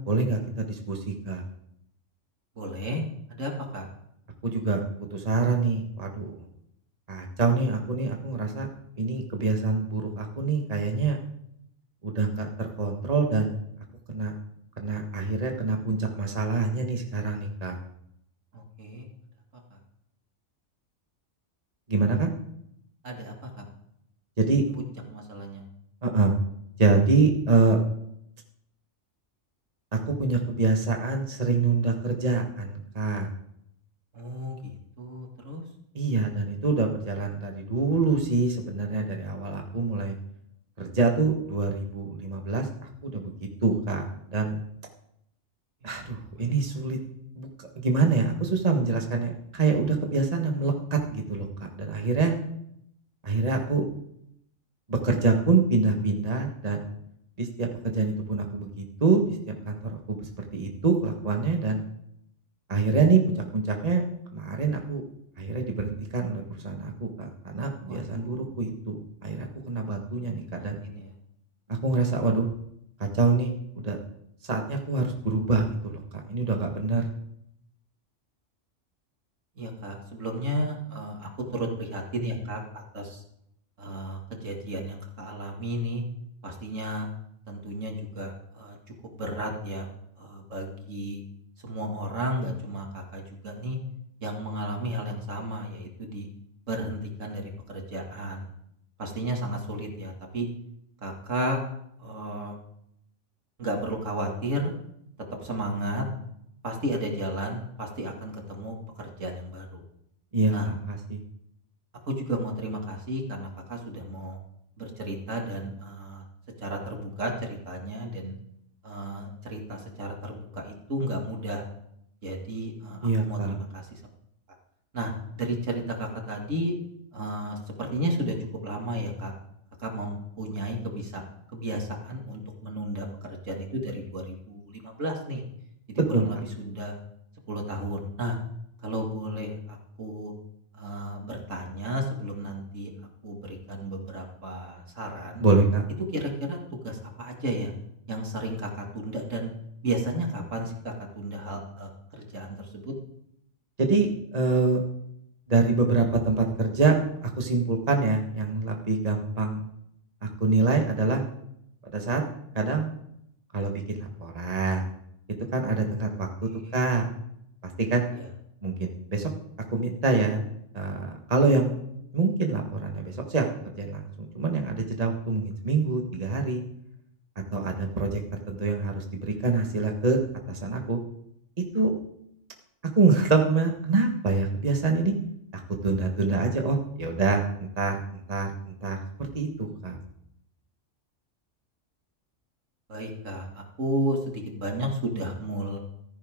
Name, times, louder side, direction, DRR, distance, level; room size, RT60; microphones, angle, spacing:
voice 1, 0.1-1.4 4.4-4.8 5.1-6.4 7.1-8.7 9.0-11.2 12.0-13.5 14.1-14.3 14.8-17.8 21.9-22.3 24.4-24.6 26.0-26.4 26.8-27.8 29.9-33.3 35.9-40.1 40.8-42.7 43.0-43.3 43.6-44.6 45.8-47.0 47.3-51.5 51.7-52.3 53.2-53.8 54.9-56.9 57.4-59.8 60.1-60.2 60.5-61.8 62.7-63.2 63.5-64.0 64.3-65.0 65.4-70.8 71.7-72.5 73.0-74.0 74.5-76.0 76.3-77.1 110.3-111.2 123.0-123.6 136.1-136.2 145.4-145.8 153.8-154.8 155.5-157.0 157.2-159.6 160.4-161.2 161.8-162.2 162.5-162.9 163.5-164.9 165.5-167.1 167.6-168.0 168.6-169.3 169.7-170.4 170.7-171.8 172.1-173.5 173.8-176.6 177.5-178.2 178.5-180.2 180.5-181.0 181.7-181.9 182.9-185.1 185.5-190.0, right 3 dB, 30° right, 3 dB, 1.5 m, -25 dB
voice 2, 2.6-3.0 3.3-3.9 18.5-19.1 23.0-23.3 25.1-25.6 34.1-35.6 45.8-46.0 46.4-46.5 67.9-68.6 70.6-71.1 75.6-75.7 79.6-83.2 83.8-86.0 86.4-87.1 87.5-88.8 89.2-89.9 90.2-91.2 91.6-93.8 94.2-96.3 96.7-98.5 99.0-100.5 101.0-101.6 102.0-102.6 103.6-104.7 105.4-106.0 106.6-109.8 110.5-110.7 112.1-114.4 114.8-116.2 116.6-118.3 118.8-121.6 122.2-124.0 124.9-126.8 127.1-128.3 128.6-129.3 129.8-131.2 131.5-135.4 135.9-136.9 137.5-138.4 138.8-140.3 140.8-142.9 143.2-145.5 146.1-146.6 146.8-147.7 148.1-149.5 149.8-151.9 152.2-152.9 165.9-166.0 166.4-166.8 168.1-168.2 192.9-195.8, right 1 dB, 75° right, 1 dB, 2.6 m, -33 dB
15.0 x 14.5 x 3.7 m, 0.74 s
omnidirectional pair, 1.3 m